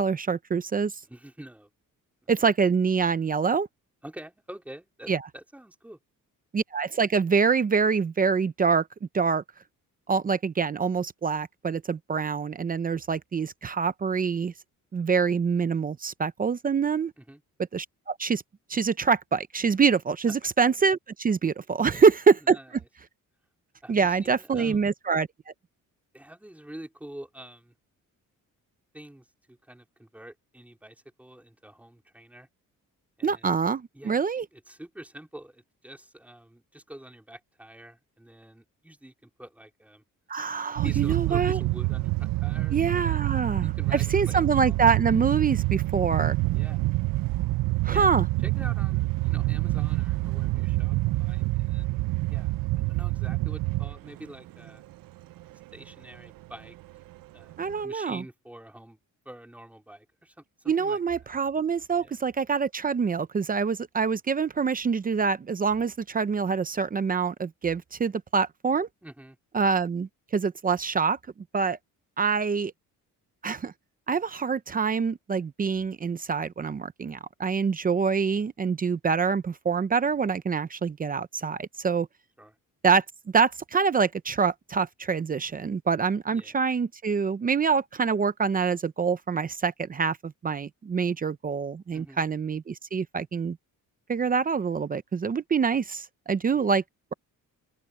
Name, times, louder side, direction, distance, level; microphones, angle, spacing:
voice 1, 0.0-0.9 2.3-3.7 5.1-5.2 6.5-9.4 10.1-14.5 14.9-17.1 17.7-18.4 18.7-22.6 23.9-25.3 33.2-34.5 40.3-41.6 42.7-46.4 47.8-48.3 57.6-58.2 60.7-68.9 69.5-71.2 71.5-71.8 72.2-72.7 73.4-73.7 74.1-82.1 82.8-83.0 83.3-93.6 94.1-96.8, right 5 dB, 25° right, 0.6 m, -25 dB
voice 2, 1.1-1.7 2.2-2.3 4.0-6.0 17.2-17.4 20.3-20.4 21.8-22.1 22.5-22.7 23.8-24.9 26.1-27.7 28.9-32.5 33.2-33.5 33.9-34.2 34.5-40.0 40.8-43.3 43.6-44.8 46.5-46.8 47.9-48.1 48.4-52.0 52.3-52.5 52.9-54.8 55.7-56.8 57.3-59.0 59.3-61.0 61.9-62.1 69.0-69.4 82.4-82.6 86.3-86.6 91.9-92.2, right 1 dB, 5° right, 3.5 m, -46 dB
sound 1, 40.8-54.2 54.5-54.7 55.4-55.6 56.2-56.4 57.5-57.7, right 20 dB, 85° right, 0.6 m, -27 dB
cardioid pair, 160°, 33 cm